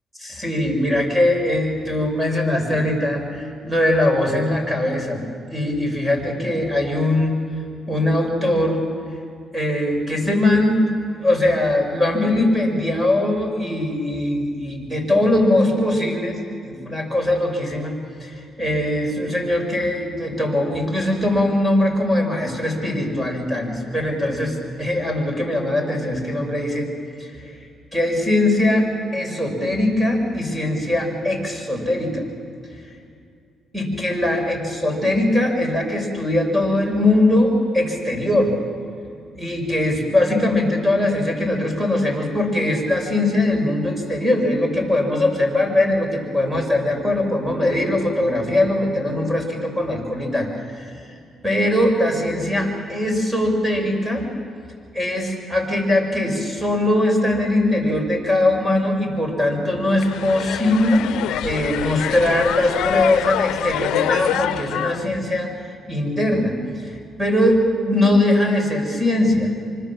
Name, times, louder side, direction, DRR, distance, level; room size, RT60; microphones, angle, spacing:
voice 1, 0.2-5.2 5.5-7.4 7.9-8.8 9.5-10.8 11.2-17.9 18.2-26.9 27.2-27.6 27.9-28.9 29.1-32.3 33.7-38.5 39.4-51.1 51.4-54.2 54.9-61.0 61.4-65.5 65.9-69.6, left 1 dB, 10° right, 3 dB, 6.4 m, -21 dB
sound 1, 60.0-65.1, left 12 dB, 85° left, 0.5 m, -25 dB
26.0 x 25.5 x 7.5 m, 2.4 s
cardioid pair, 90°, 0 cm